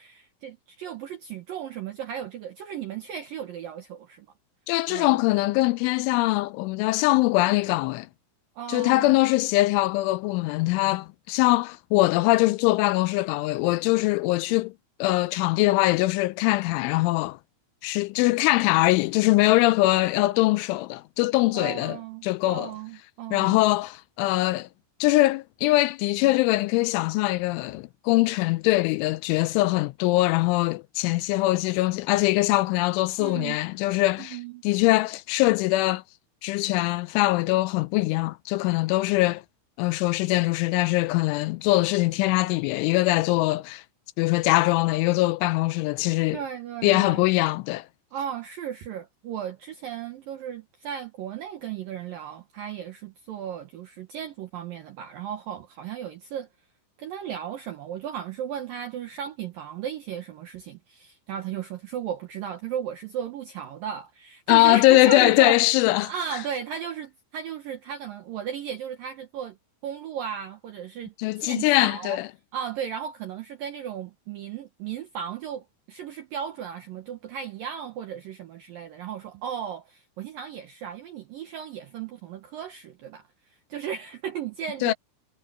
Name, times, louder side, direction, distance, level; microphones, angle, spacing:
voice 1, 0.0-4.3 4.9-5.2 8.6-9.2 21.5-23.6 33.2-33.6 34.2-34.6 46.3-47.2 48.1-56.5 57.0-65.6 65.9-69.6 69.8-72.2 72.5-84.9, right 9 dB, 75° right, 2.0 m, -35 dB
voice 2, 4.7-8.1 8.7-14.7 15.0-17.4 17.8-22.0 22.2-22.7 23.3-24.7 25.0-34.4 34.6-36.0 36.4-39.4 39.8-43.8 44.2-46.4 46.8-47.9 64.5-66.1 71.2-72.3 84.8-84.9, left 19 dB, 85° left, 2.9 m, -22 dB
omnidirectional pair, 5.7 m